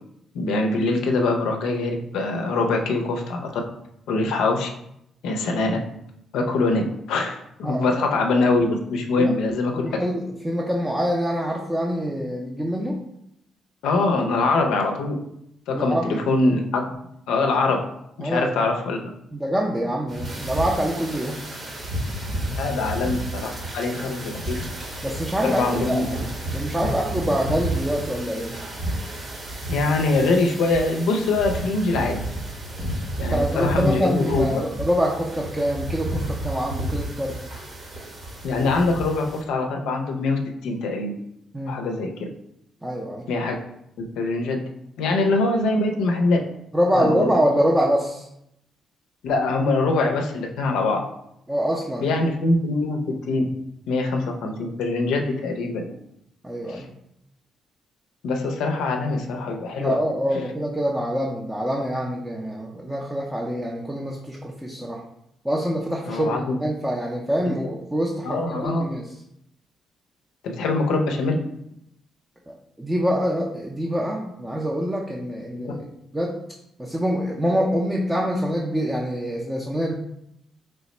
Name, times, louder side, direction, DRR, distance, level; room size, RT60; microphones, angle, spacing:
voice 1, 0.3-3.6 4.1-4.7 5.2-5.8 6.3-9.9 13.8-15.2 15.7-16.9 17.3-17.8 18.2-19.0 22.6-24.5 25.4-26.3 29.7-32.2 33.2-34.6 38.4-41.1 41.7-42.1 43.3-43.6 44.0-44.6 45.0-46.4 46.9-47.4 49.2-51.0 52.0-53.0 53.3-53.4 53.9-55.8 56.7-56.8 58.2-60.0 60.3-60.4 66.1-66.6 67.4-67.5 68.2-68.8 70.4-71.4 75.6-75.7, left 3 dB, 85° left, 3 dB, 0.5 m, -23 dB
voice 2, 7.6-8.0 9.2-9.3 9.7-13.0 15.8-16.2 18.2-18.5 19.3-21.4 25.0-26.1 26.4-28.6 33.3-37.4 41.5-41.8 42.8-43.2 46.7-48.3 51.5-52.2 56.4-56.9 59.8-65.0 65.4-69.1 72.8-75.8 76.1-76.4 76.8-79.9, equal, 10° right, -1 dB, 0.5 m, -25 dB
sound 1, 20.1-39.4, right 1 dB, 45° right, 0.8 m, -31 dB
3.2 x 2.0 x 4.1 m, 0.78 s
cardioid pair, 90°, 0 cm